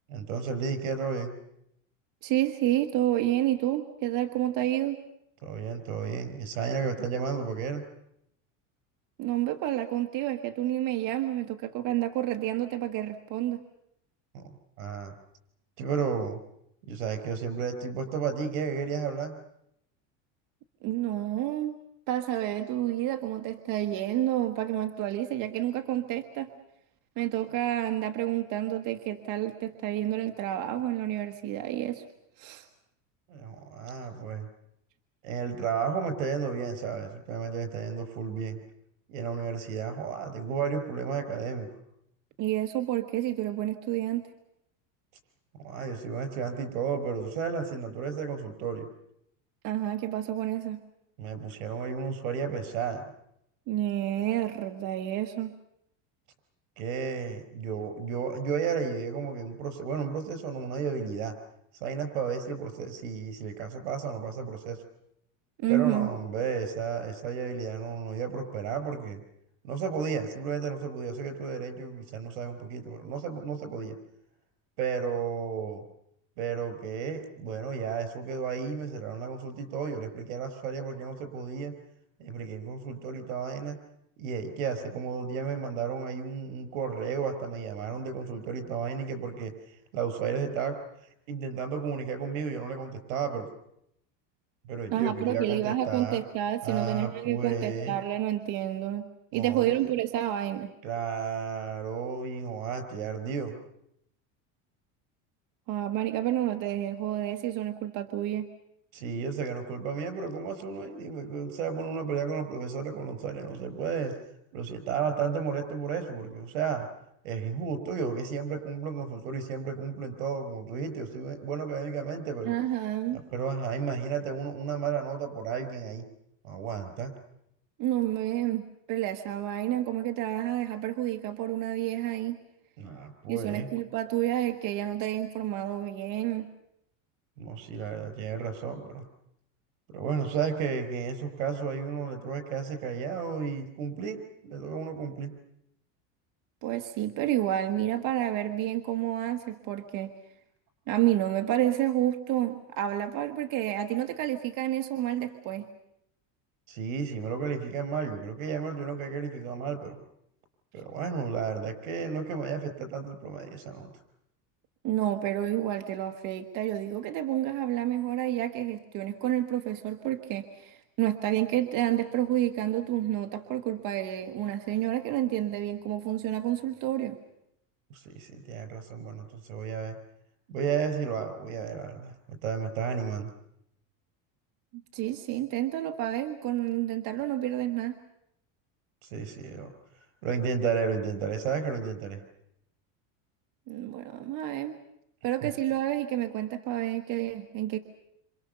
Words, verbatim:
Entonces, Liz, ¿qué? ¿Todo bien? Sí, sí, todo bien. ¿Y tú? ¿Qué tal? ¿Cómo te ha ido? Todo bien, todo bien. Y esa vaina que me estás llamando, ¿por qué era? No, hombre, para hablar contigo, es que tú ni me llamas, me toca co- andar correteándote para que responda. No. Ah, sí, pero yo sabes que yo siempre estoy puesto para ti, ¿qué? ¿Qué querías hablar? No, para saber de tu vida, cómo te está yendo, para que me actualices, ya que nunca contestas. Me toca andar preguntándote qué tal te está yendo en el trabajo, en la universidad y eso. No, ah, pues en el trabajo me está yendo bien, ¿sabes? Simplemente me está yendo full bien. Y en la universidad, joder, tengo varios problemas académicos. ¿Y eso por qué? Si tú eres buen estudiante. Joder, yo soy buen estudiante y todo, pero tú sabes la asignatura esa de consultorio. Ajá, ¿qué pasó con esa? Me pusieron ahí una usuaria pesada. Mierda, ¿y eso? Que yo, yo, yo ya le llegué como que un proceso, bueno, un proceso no, una viabilidad. Esa vaina es para ver si el proceso, si, si el caso pasa o no pasa el proceso. Pero no, Ujú. hombre, esa, esa viabilidad no, no iba a prosperar porque no se podía, simplemente no se podía. Yo sé que tú de derecho quizás no sabes un poquito, pero no se, po- no se podía. Pero, pero que, bueno, ya eso quedó ahí, me cerraron la consulta y todo. Yo le expliqué a la usuaria por qué no se podía, le expliqué en consultorio y toda vaina. Y eh, que hace como dos días me mandaron ahí un, un correo, hasta me llamaron de consultorio y toda vaina, y que porque la usuaria se estaba intentando comunicar conmigo y yo no le contestaba, pero, pero es que yo Ajá, pero quería ¿qué le ibas a contestar. contestar si no tenías Ah, nada que pues, contestarle? No entiendo. Y te jodieron no, por esa vaina. claro, hijo, ah, estoy ardido. Ah, marica, pero no te dejes joder si eso no es culpa tuya. Sí, yo sé que no es culpa mía, pero ¿cómo hace uno ahí? Dime, que se va a poner una pelea con los profesores, con los usuarios, no se puede. Pero sí estaba bastante molesto por eso, porque, o sea, es injusto. Yo que siempre cumplo en consultorio y siempre cumplo en todo, como tú dijiste, yo soy buen- bueno académicamente, pero, ah, Ajá. pero ajá, imagínate uno, una mala nota por alguien ahí. No aguanta. No me pelea esa vaina. ¿Cómo es que te vas a dejar perjudicar por una vieja ahí? Ah, Y eso no es pues, culpa tuya de que ella no te haya informado bien. no, sí, la verdad, tienes razón, pero, pero bueno, sabes que, que en esos casos hay uno le toca quedarse callado y cumplir, le toca a uno cumplir. Pues sí, pero igual mira para ver bien cómo haces, porque a mí no me parece justo. Habla pa- porque a ti no te califican eso mal después. Sí, sí me lo califican mal. Yo creo que ya me lo tuvieron que haber calificado mal, pero, pero bueno, la verdad es que no es que me vaya a afectar tanto el promedio esa nota. No, pero igual te lo afecta. Yo digo que te pongas a hablar mejor allá, que gestiones con el profesor, porque no está bien que te andes perjudicando tus notas por culpa de una señora que no entiende bien cómo funciona consultorio. Sí, sí, tienes razón. Bueno, entonces voy a ver. Voy a ver si lo hago. Voy a ver, la verdad. Me estás, me estás animando. Sí, sí, inténtalo para ver. Con intentarlo no pierdes nada. Sí, sí, lo, lo intentaré, lo intentaré. ¿Sabes que lo intentaré? Mm, Bueno, vamos a ver. Espero que sí lo hagas y que me cuentes para ver qué, en qué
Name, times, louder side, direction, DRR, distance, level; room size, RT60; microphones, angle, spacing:
voice 1, 0.1-1.4 5.4-7.9 14.3-14.5 14.8-15.1 15.8-16.4 16.9-19.3 33.3-34.5 35.2-38.6 39.1-41.7 45.6-48.9 51.2-53.1 56.8-61.3 61.8-64.8 65.7-69.2 69.6-74.0 74.8-75.8 76.4-81.8 82.2-83.8 84.2-89.5 89.9-93.5 94.6-96.2 96.6-98.0 99.3-99.8 100.8-103.6 108.9-114.1 114.5-116.9 117.2-122.5 123.1-126.0 126.4-127.1 132.8-133.7 137.4-139.0 139.9-145.3 156.7-160.0 160.7-163.9 177.9-180.0 180.5-183.3 189.0-192.2 195.4-195.5, right 6 dB, 85° right, 9 dB, 5.6 m, -33 dB
voice 2, 2.2-5.0 9.2-13.6 20.8-21.8 22.1-26.5 27.2-32.0 32.4-32.7 42.4-44.2 49.6-50.8 53.7-55.5 65.6-66.1 94.9-100.7 105.7-108.5 122.4-123.2 127.8-132.4 133.3-136.5 146.6-150.1 150.9-155.7 164.8-177.2 184.7-187.9 193.7-194.8 195.2-197.8, right 13 dB, 50° right, 6 dB, 1.5 m, -29 dB
27.5 x 27.0 x 6.9 m, 0.77 s
supercardioid pair, 145°, 40 cm